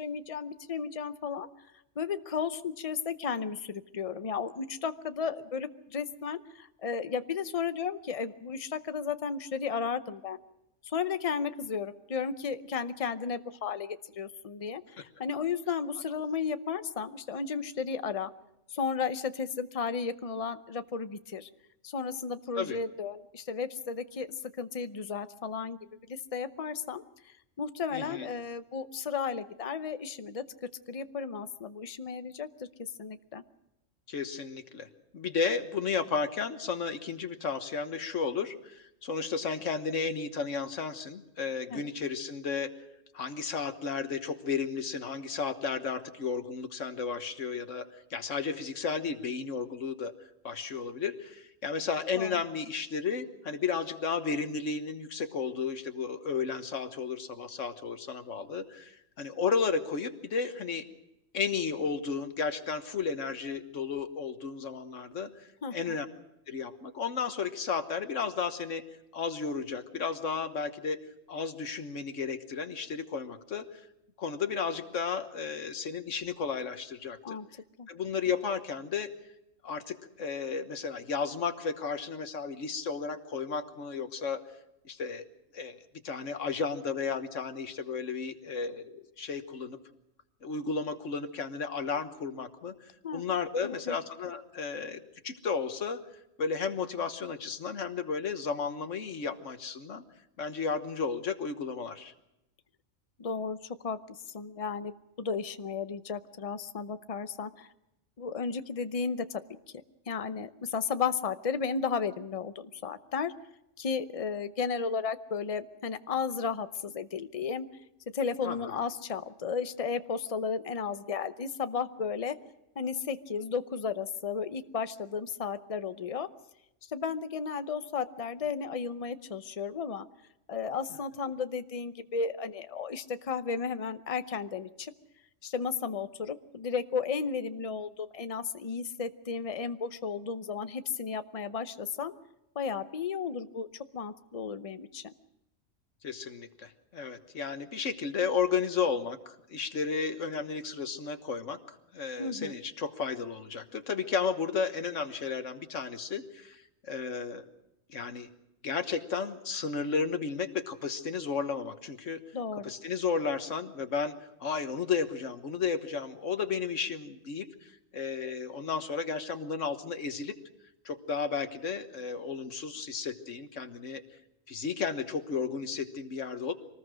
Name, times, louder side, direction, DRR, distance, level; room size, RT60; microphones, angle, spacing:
voice 1, 0.0-1.5 2.0-10.4 10.8-18.3 18.7-21.5 21.8-24.3 24.6-25.8 26.1-27.0 27.6-32.7 33.0-33.4 41.7-41.8 52.1-52.4 65.6-66.0 77.2-77.5 77.8-77.9 93.0-93.2 93.6-94.0 103.2-104.9 105.2-107.7 108.2-109.4 110.1-113.3 113.8-117.7 118.1-122.4 122.8-126.3 126.9-130.0 130.5-134.9 135.4-142.1 142.5-143.7 143.9-145.1 152.2-152.5 162.3-162.7, left 6 dB, 35° left, 11 dB, 0.8 m, -34 dB
voice 2, 27.9-28.3 34.1-34.9 35.1-42.7 43.1-50.1 50.4-60.9 61.3-66.1 66.5-68.8 69.1-71.0 71.3-73.7 74.2-77.4 77.9-79.1 79.6-84.4 84.8-85.2 85.5-85.8 86.0-89.8 90.4-96.0 96.4-100.0 100.4-102.1 118.4-118.8 146.0-151.6 151.9-157.5 157.9-158.3 158.6-162.2 162.6-170.3 170.8-174.0 174.5-176.5, left 5 dB, 70° left, 8 dB, 1.7 m, -33 dB
25.0 x 19.5 x 6.3 m, 0.87 s
omnidirectional pair, 1.3 m